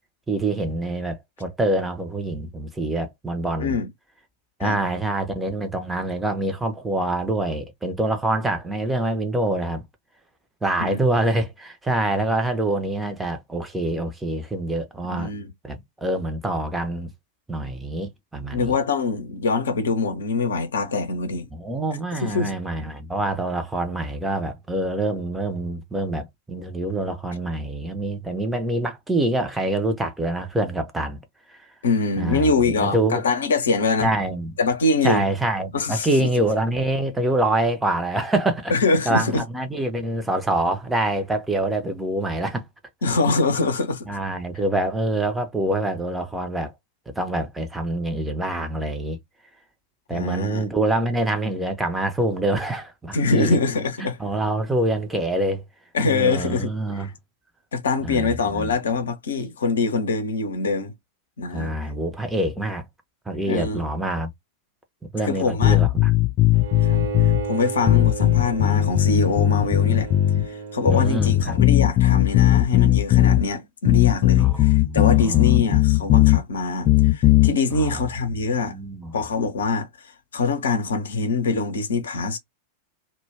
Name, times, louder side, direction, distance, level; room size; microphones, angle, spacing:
voice 1, 0.3-3.8 4.6-9.8 10.6-15.3 15.6-17.1 17.5-18.7 21.5-31.2 31.5-31.6 32.2-33.2 34.0-34.6 35.0-38.7 39.1-42.6 44.1-46.7 47.1-49.2 50.1-53.6 54.0-55.6 56.1-57.1 58.0-58.7 61.5-62.8 63.3-64.3 65.1-66.1 70.9-71.6 74.3-76.1 77.7-78.1 78.7-79.2, right 1 dB, 10° right, 0.6 m, -25 dB
voice 2, 15.1-15.5 18.5-21.5 22.2-22.5 31.8-34.1 34.6-35.2 35.7-36.1 38.7-39.4 43.0-44.1 50.1-50.7 53.1-54.2 55.9-57.1 57.7-60.9 61.4-61.7 63.5-63.8 65.2-65.8 66.9-67.0 67.4-70.1 70.5-78.7 79.1-79.9 80.3-82.4, left 4 dB, 65° left, 0.7 m, -24 dB
sound 1, 65.6-67.4 67.9-70.4 70.9-73.4 73.9-76.4 76.8-77.5, left 14 dB, 35° left, 0.4 m, -17 dB
Bowed string instrument, 66.5-71.7, right 5 dB, 55° right, 1.0 m, -34 dB
2.2 x 2.2 x 3.2 m
figure-of-eight pair, 90°, 0 cm